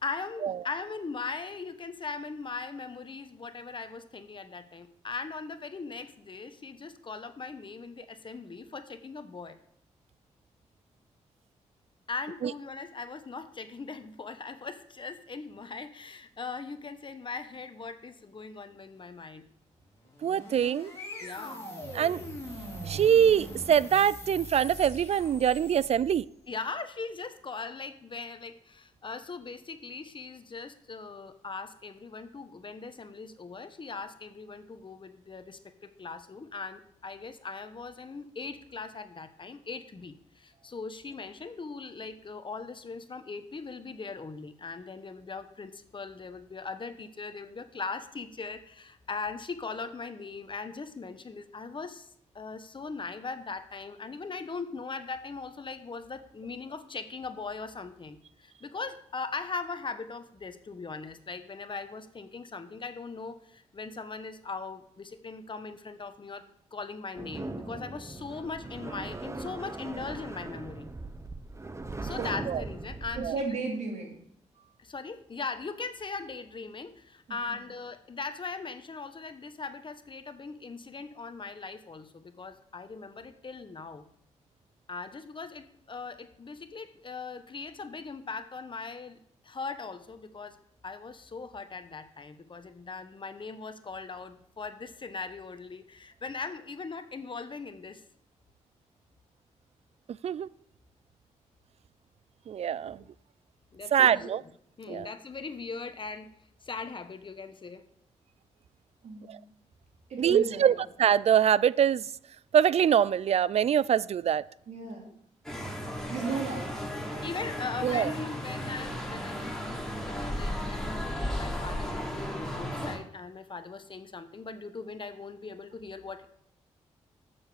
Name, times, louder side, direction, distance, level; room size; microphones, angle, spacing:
voice 1, 0.0-9.6 12.1-19.5 21.2-21.6 26.5-35.6 36.0-70.9 72.0-73.3 74.8-84.1 84.9-90.6 90.8-98.0 102.8-103.0 103.7-104.5 104.8-106.3 106.6-107.9 114.8-115.1 117.2-126.3, left 4 dB, 40° left, 1.2 m, -40 dB
sound 1, 20.0-26.3, left 1 dB, 25° left, 3.7 m, -43 dB
voice 2, 20.2-20.9 21.9-22.2 22.5-26.2 72.2-72.6 73.2-73.3 100.2-100.5 102.5-103.0 103.9-104.4 104.9-105.1 109.3-109.4 110.2-112.1 112.5-114.5 117.8-118.1, right 9 dB, 60° right, 0.4 m, -24 dB
sound 2, 67.2-73.3, right 2 dB, 25° right, 1.0 m, -39 dB
voice 3, 73.2-74.2 77.3-77.6 109.0-109.5 110.1-110.8 114.7-115.1 116.1-116.7 117.0-117.3, right 4 dB, 75° right, 3.3 m, -35 dB
sound 3, 115.4-123.0, equal, 5° left, 3.5 m, -35 dB
13.5 x 7.2 x 5.0 m
cardioid pair, 55°, 12 cm